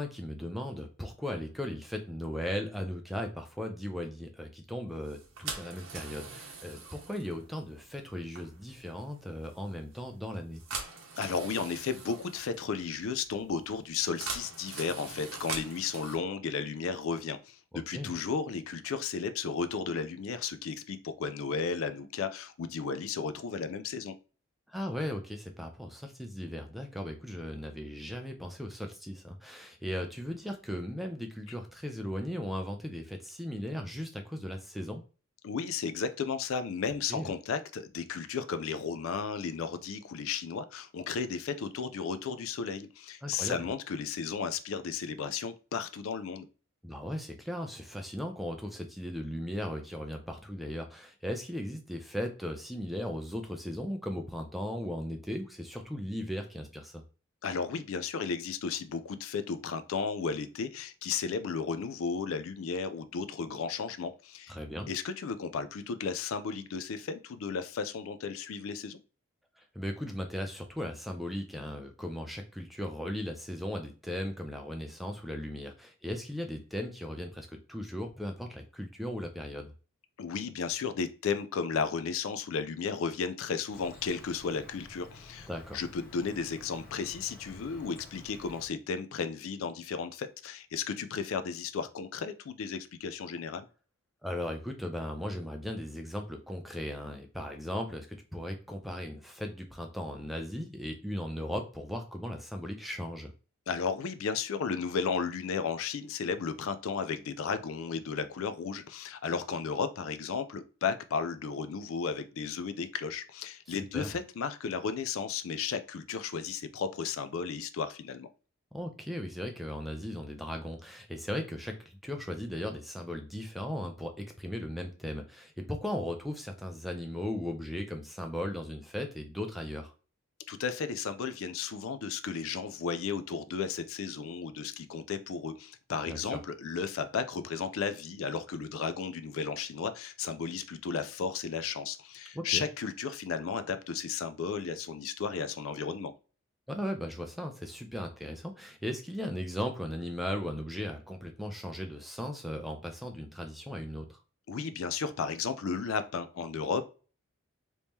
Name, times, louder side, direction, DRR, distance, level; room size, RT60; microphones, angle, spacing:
voice 1, 0.0-10.6 17.9-18.1 24.7-35.0 37.1-37.3 43.2-43.6 46.8-57.0 64.5-64.9 69.6-79.7 85.5-85.8 94.2-103.3 113.7-114.2 118.7-129.9 136.1-136.4 142.3-142.7 146.7-154.2, equal, ahead, 3 dB, 0.4 m, -37 dB
sound 1, 5.1-16.2, right 4 dB, 60° right, 0.8 m, -43 dB
voice 2, 11.2-24.1 35.4-46.5 57.4-64.5 64.9-69.0 80.2-85.5 85.7-93.7 103.7-118.3 130.5-146.1 154.5-156.8, left 5 dB, 70° left, 11 dB, 0.4 m, -34 dB
Insect, 83.7-88.7, left 2 dB, 40° left, 0.9 m, -51 dB
3.0 x 2.8 x 3.4 m, 0.36 s
head